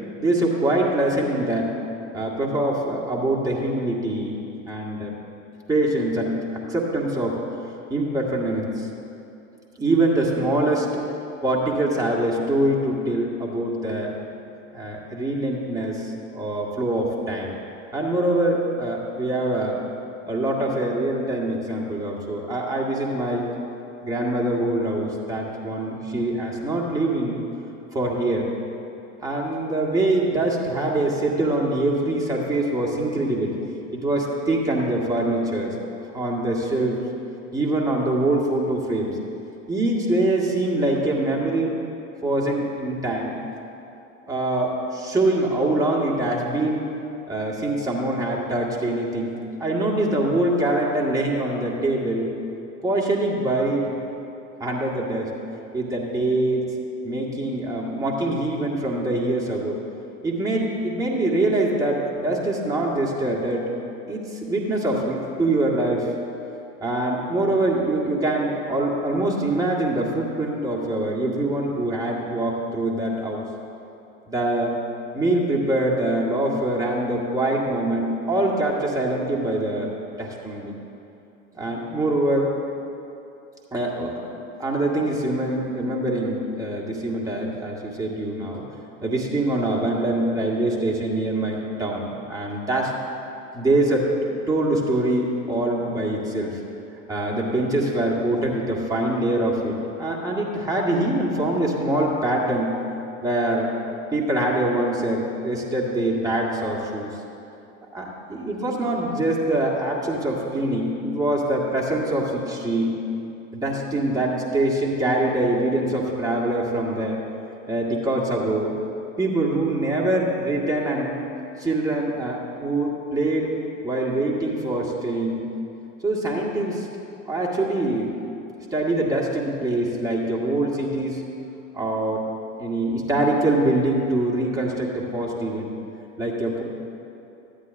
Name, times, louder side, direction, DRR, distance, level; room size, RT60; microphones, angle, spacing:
voice 1, 0.2-1.7 2.1-4.3 4.7-5.1 5.7-7.4 7.9-8.9 9.8-10.9 11.4-14.1 14.7-17.5 17.9-19.8 20.3-23.5 24.0-27.4 27.9-28.5 29.2-33.6 33.9-35.7 36.0-37.0 37.5-39.1 39.7-41.7 42.2-43.3 44.3-46.9 47.3-52.3 52.8-53.9 54.6-55.3 55.7-56.7 57.0-59.8 60.2-63.7 64.1-66.1 66.8-73.4 74.3-74.7 75.1-79.9 80.2-80.7 81.5-82.5 83.7-88.6 89.0-92.9 93.5-94.1 94.5-96.5 97.1-102.7 103.2-103.8 104.1-107.1 107.9-113.0 113.5-117.2 117.7-118.7 119.2-121.1 121.6-123.5 123.8-125.5 126.0-126.9 127.3-128.1 128.7-131.2 131.7-132.2 132.6-135.7 136.2-136.6, right 1 dB, 10° right, -4 dB, 1.5 m, -24 dB
13.0 x 9.6 x 2.6 m, 2.8 s
figure-of-eight pair, 75°, 39 cm